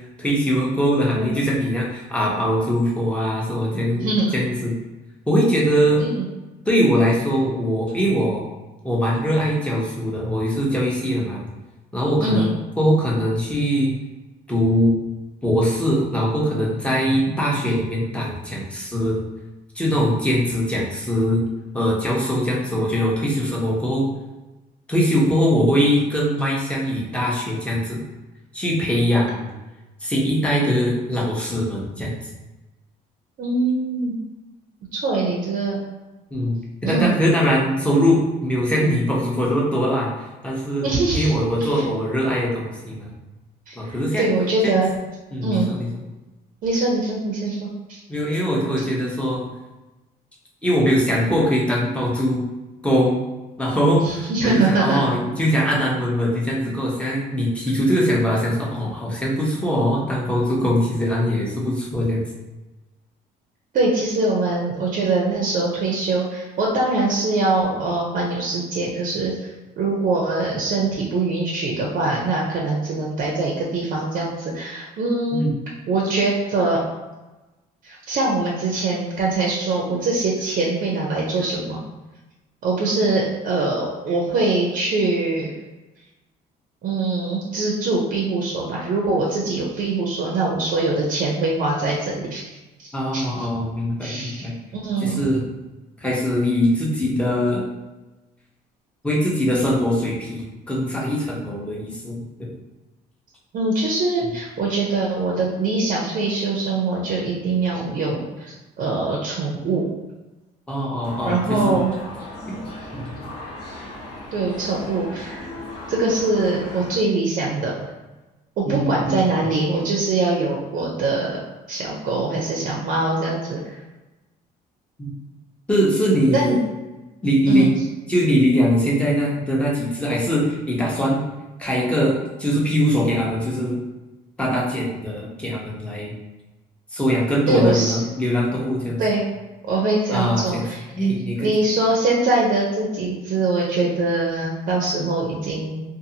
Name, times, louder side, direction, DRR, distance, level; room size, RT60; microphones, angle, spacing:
voice 1, 0.2-4.7 5.3-6.0 6.7-8.4 8.8-11.5 11.9-13.9 14.5-14.9 15.4-19.2 19.7-21.4 21.7-24.1 24.9-28.0 28.5-29.5 30.0-32.2 36.3-40.1 40.4-43.1 43.8-44.3 44.6-44.8 45.3-45.9 48.1-49.5 50.6-52.4 52.8-53.2 53.6-62.2 75.3-75.5 92.9-94.5 95.0-95.5 96.0-97.6 99.0-102.5 110.7-111.7 112.9-113.0 118.7-119.2 125.0-125.1 125.7-126.6 127.2-127.8 128.1-131.2 131.6-133.8 134.4-136.1 136.9-139.0 140.1-140.6 141.0-141.5, equal, 5° left, -4 dB, 0.7 m, -21 dB
voice 2, 4.0-4.3 6.0-6.3 12.2-12.5 33.4-34.2 34.9-35.8 36.8-37.2 40.8-41.3 41.6-41.8 43.7-45.0 45.4-45.7 46.6-48.0 54.0-55.0 63.7-75.5 75.9-76.8 77.8-81.8 82.6-85.5 86.8-92.4 92.8-93.5 94.0-95.2 103.5-109.9 111.3-111.9 114.3-115.5 115.9-117.7 118.7-121.4 121.7-123.8 126.3-126.6 127.5-127.7 137.5-138.0 139.0-139.2 139.7-140.8 141.4-145.8, right 3 dB, 50° right, -3 dB, 0.5 m, -23 dB
sound 1, 111.0-117.0, left 1 dB, 65° left, 1.0 m, -37 dB
2.6 x 2.4 x 2.7 m, 1.1 s
cardioid pair, 110°, 17 cm